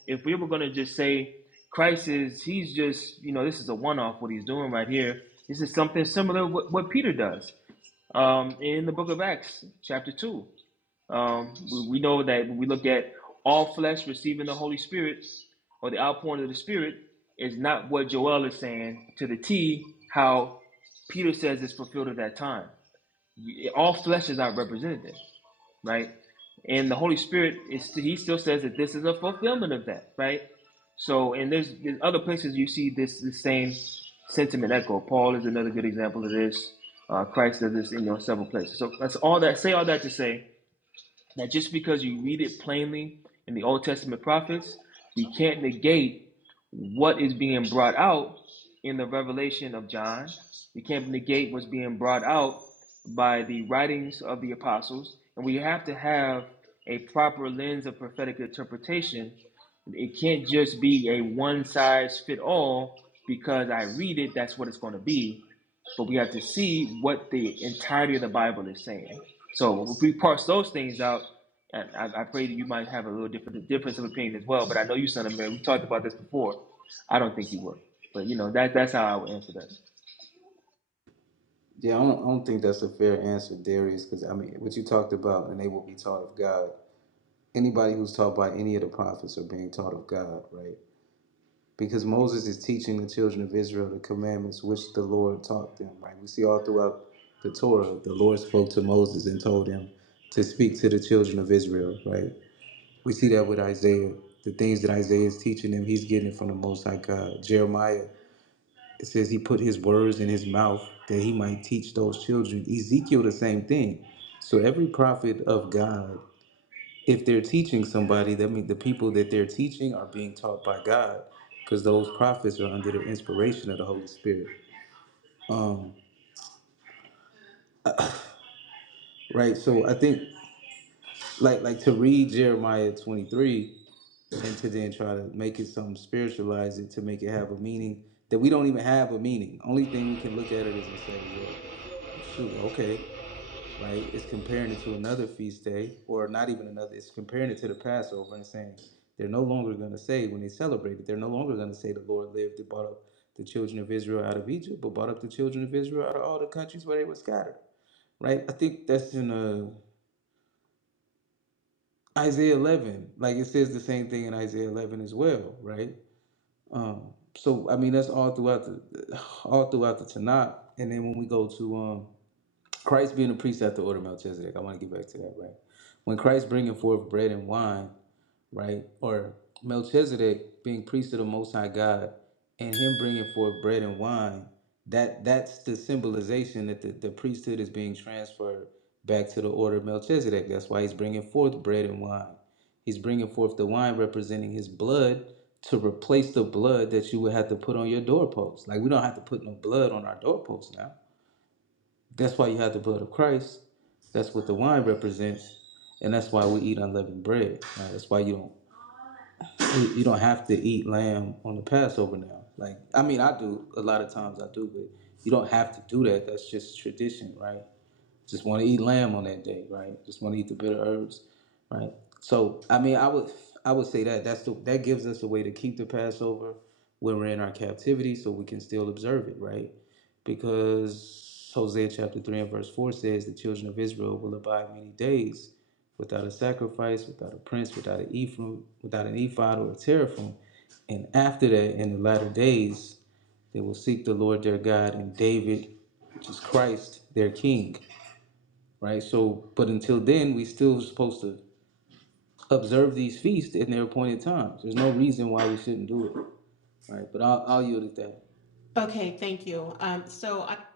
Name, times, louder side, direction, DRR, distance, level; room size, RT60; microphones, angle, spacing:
voice 1, 0.1-1.3 1.7-5.2 5.5-7.5 8.1-10.4 11.1-15.4 15.8-17.0 17.4-20.5 21.1-22.7 23.4-25.3 25.8-26.1 26.4-30.4 31.0-40.4 41.4-43.1 43.5-46.1 46.7-52.5 53.1-56.5 56.9-59.3 59.9-62.9 63.3-65.4 65.9-71.3 71.7-76.5 76.9-77.7 78.1-79.8 80.1-80.3, right 2 dB, 10° right, 7 dB, 0.4 m, -27 dB
voice 2, 81.8-86.7 87.5-90.8 91.8-97.0 97.4-99.9 100.2-102.3 102.6-104.2 104.5-108.1 108.8-116.2 116.7-125.0 125.4-125.9 126.4-126.6 126.9-127.0 127.4-127.6 127.8-133.7 134.3-138.0 138.3-141.6 142.2-143.0 143.8-148.9 149.2-152.9 153.4-157.5 158.2-159.8 162.2-165.9 166.7-167.1 167.3-172.1 172.8-175.5 175.8-177.9 178.5-179.3 179.6-182.1 182.6-184.4 184.9-188.7 189.0-192.3 192.9-195.3 195.6-200.9 202.2-203.6 204.1-214.9 215.2-217.6 218.3-221.2 221.7-221.9 222.2-226.5 227.0-229.7 230.3-235.5 236.0-238.6 238.9-240.3 240.9-242.9 243.5-245.7 246.1-248.1 248.8-251.4 252.5-256.3 256.9-258.2, right 5 dB, 80° right, 9 dB, 0.4 m, -27 dB
sound 1, 139.8-145.0, right 2 dB, 45° right, 1.6 m, -41 dB
voice 3, 182.7-184.0 258.7-260.5, left 1 dB, 35° left, 6 dB, 1.0 m, -32 dB
12.5 x 5.1 x 4.0 m, 0.62 s
head